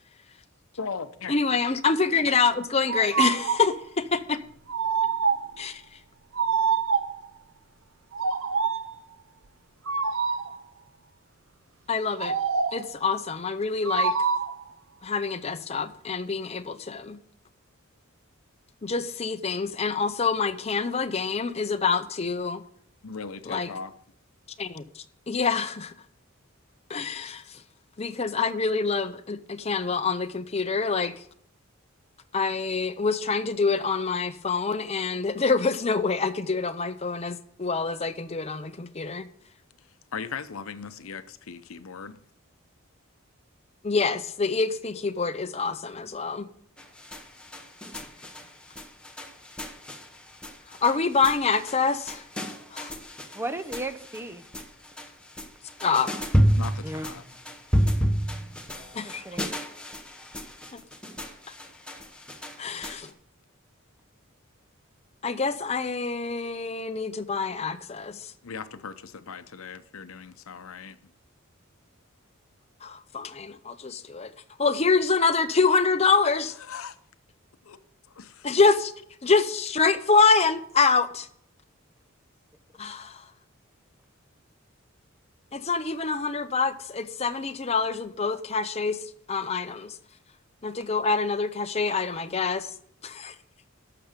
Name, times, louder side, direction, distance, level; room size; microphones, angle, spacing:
voice 1, 0.8-1.3 3.0-3.3 23.0-23.9 40.1-42.2 56.5-57.2 68.4-71.0 76.6-77.0 77.6-77.8 78.1-78.5, left 5 dB, 85° left, 0.7 m, -38 dB
voice 2, 1.3-4.4 5.6-5.8 11.9-12.3 12.7-14.1 15.0-17.2 18.8-22.6 23.5-23.7 24.6-25.9 26.9-27.4 28.0-31.1 32.3-39.3 43.8-46.5 50.8-52.2 52.7-52.9 55.8-56.1 58.9-59.2 60.7-60.8 62.6-63.1 65.2-68.3 72.8-74.3 74.6-76.5 78.4-78.9 79.2-81.3 82.8-83.2 85.5-89.0 89.3-89.9 90.6-92.7 93.0-93.3, left 4 dB, 30° left, 0.6 m, -26 dB
sound 1, 2.9-3.7 4.7-5.6 6.3-7.3 8.1-9.0 9.9-10.6 12.2-12.9 13.8-14.6, right 5 dB, 70° right, 0.6 m, -26 dB
sound 2, 46.8-63.1, equal, 5° left, 0.9 m, -31 dB
voice 3, 53.3-54.5 56.8-57.1 59.0-59.5, right 2 dB, 10° right, 0.6 m, -35 dB
12.0 x 6.8 x 5.1 m
head